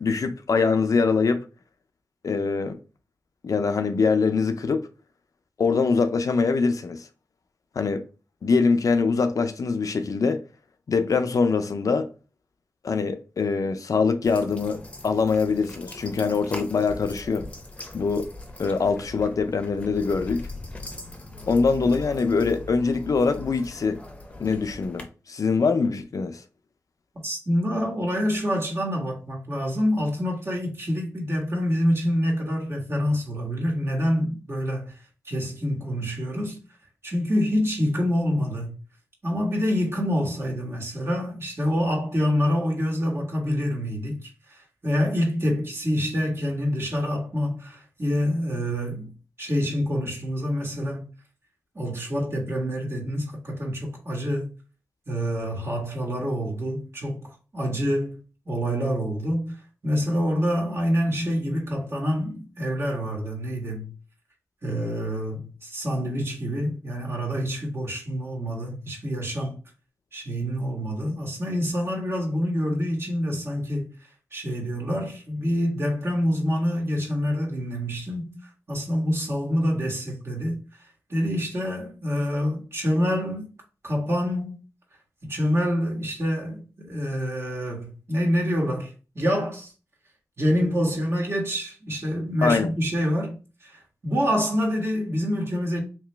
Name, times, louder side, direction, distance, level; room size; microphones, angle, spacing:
voice 1, 0.0-1.4 2.2-2.8 3.4-4.9 5.6-7.1 7.8-8.0 8.4-10.4 10.9-12.1 12.8-17.5 17.9-18.3 18.6-20.5 21.5-24.0 24.4-26.4 92.4-92.7, left 4 dB, 60° left, 0.4 m, -23 dB
sound 1, 14.2-25.0, left 2 dB, 20° left, 0.8 m, -40 dB
voice 2, 27.2-35.0 35.2-36.6 37.0-38.7 39.2-49.1 49.4-51.1 51.7-54.5 55.1-59.6 59.8-63.9 64.6-69.6 70.1-73.9 74.3-80.6 81.1-83.5 83.8-84.6 85.2-89.7 90.4-93.3 93.6-95.8, equal, 40° right, 1.7 m, -26 dB
3.2 x 2.9 x 3.3 m
cardioid pair, 60°, 6 cm